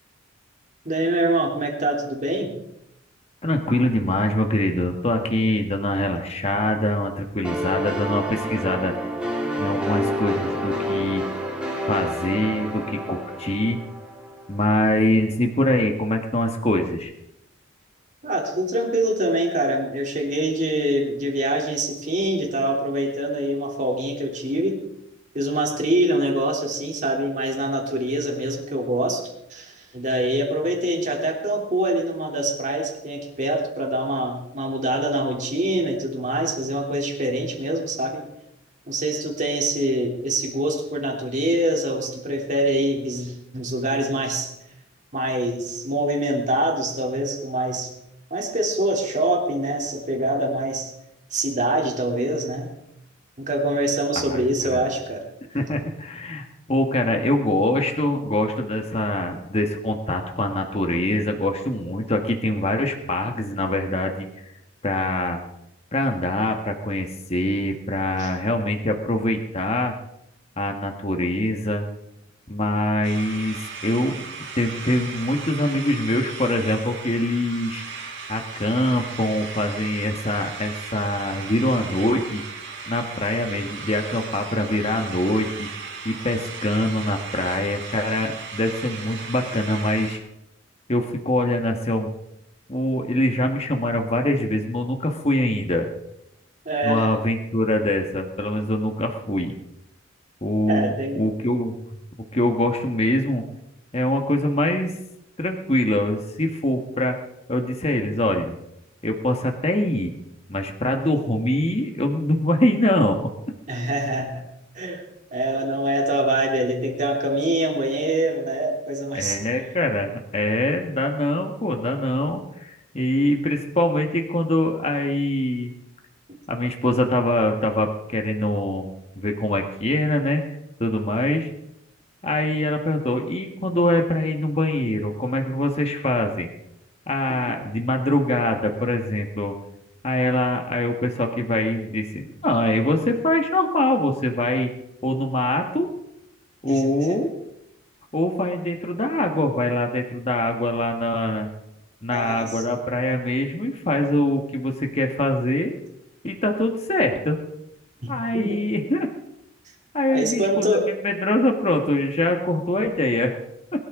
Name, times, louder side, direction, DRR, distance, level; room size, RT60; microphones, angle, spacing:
voice 1, 0.8-2.5 18.2-24.8 25.3-38.2 38.9-44.5 45.1-47.9 48.3-50.9 51.3-52.7 53.4-55.2 68.2-68.3 96.6-97.1 100.7-101.2 113.7-114.4 114.7-115.0 115.3-119.4 137.3-137.5 146.6-147.2 152.1-152.8 158.0-158.6 160.1-160.9, right 1 dB, 40° right, 1 dB, 3.3 m, -24 dB
voice 2, 3.4-8.9 9.6-11.3 11.9-13.8 14.5-17.1 54.1-54.8 55.5-64.3 64.8-65.4 65.9-69.9 70.6-71.8 72.5-73.6 73.8-74.2 74.5-77.8 78.3-82.4 82.9-85.7 86.0-90.2 90.9-92.1 92.7-95.9 96.8-99.5 100.4-101.7 102.3-103.4 103.9-105.0 105.4-107.2 107.5-108.5 109.0-110.1 110.5-113.3 119.1-125.7 126.5-128.9 129.2-130.4 130.8-131.5 132.2-136.5 137.1-139.6 140.0-144.7 145.0-145.9 146.6-147.3 148.1-151.5 152.0-155.8 156.2-157.4 158.1-159.1 159.9-163.3, left 1 dB, 30° left, 4 dB, 1.5 m, -23 dB
sound 1, 7.4-14.9, equal, 5° right, 2.3 m, -29 dB
sound 2, 73.0-90.2, right 4 dB, 75° right, 4.3 m, -36 dB
22.0 x 13.0 x 3.8 m, 0.81 s
head